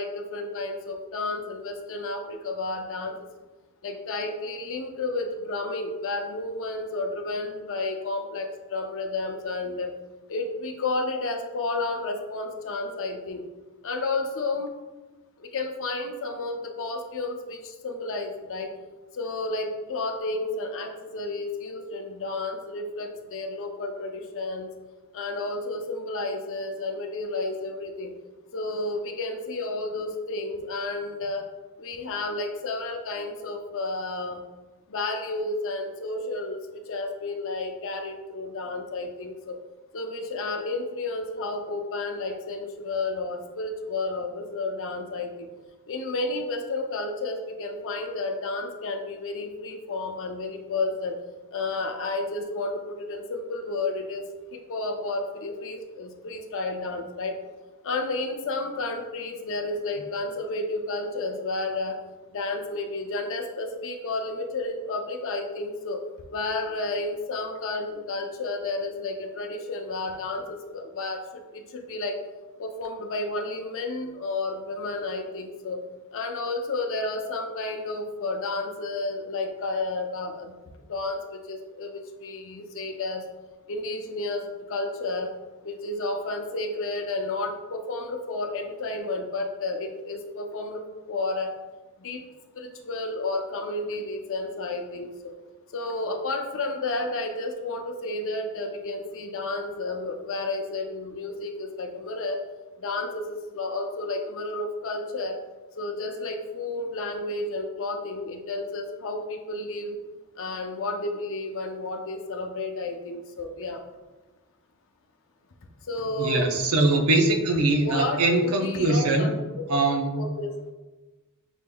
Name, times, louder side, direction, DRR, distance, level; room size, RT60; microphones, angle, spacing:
voice 1, 0.0-3.2 3.8-9.9 10.3-13.4 13.8-14.7 15.4-18.7 19.1-24.7 25.1-28.1 28.5-31.5 31.8-34.4 34.9-39.6 39.9-45.5 45.9-51.2 51.5-54.3 54.5-57.4 57.8-62.0 62.3-66.0 66.3-71.2 71.5-72.2 72.6-75.8 76.1-80.5 80.9-83.3 83.7-85.3 85.6-91.5 92.0-92.2 92.5-95.3 95.7-102.4 102.8-105.4 105.8-110.0 110.4-113.8 115.8-116.5 117.5-119.4 120.1-120.7, left 2 dB, 60° left, 4 dB, 0.6 m, -31 dB
voice 2, 116.2-119.3 119.7-120.3, right 2 dB, 75° right, 4 dB, 0.6 m, -22 dB
6.1 x 3.6 x 2.2 m, 1.2 s
head